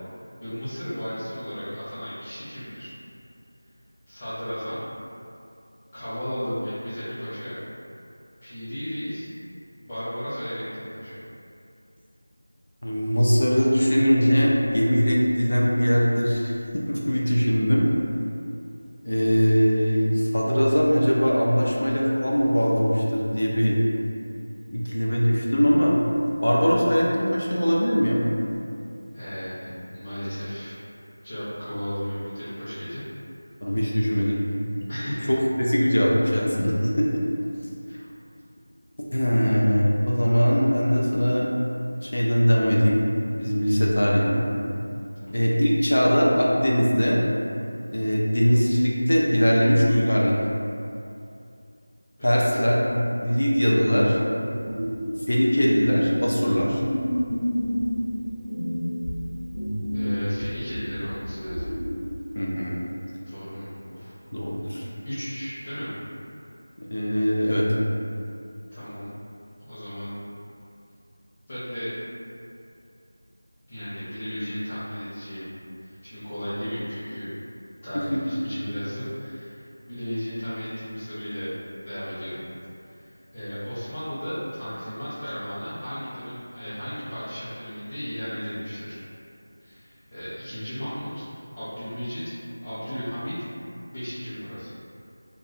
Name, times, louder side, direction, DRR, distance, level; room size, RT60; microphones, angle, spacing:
voice 1, 0.4-2.9 4.1-4.8 5.9-7.6 8.4-9.4 9.8-11.2 29.1-30.7 31.2-33.0 33.8-34.2 34.9-35.4 37.8-38.1 45.2-45.5 52.2-52.5 59.9-61.7 63.3-64.1 65.0-65.9 68.7-69.1 69.6-70.1 71.5-71.9 73.7-75.4 75.8-77.3 77.8-81.5 81.8-82.4 82.9-89.0 89.6-91.3 91.5-92.4 92.6-93.4 93.9-94.7, equal, 25° left, -16 dB, 0.6 m, -34 dB
voice 2, 12.8-17.9 19.0-23.8 24.7-26.0 26.4-28.2 33.6-34.4 35.3-37.2 39.1-41.5 42.0-43.0 43.4-44.5 45.3-47.2 47.9-50.3 52.2-54.2 55.3-56.8 62.3-62.8 64.3-64.9 66.9-67.7 78.1-78.2, equal, 65° left, -4 dB, 0.4 m, -21 dB
sound 1, 54.4-62.0, equal, 90° left, 0.9 m, -29 dB
2.3 x 2.1 x 2.6 m, 2.5 s
figure-of-eight pair, 170°, 0 cm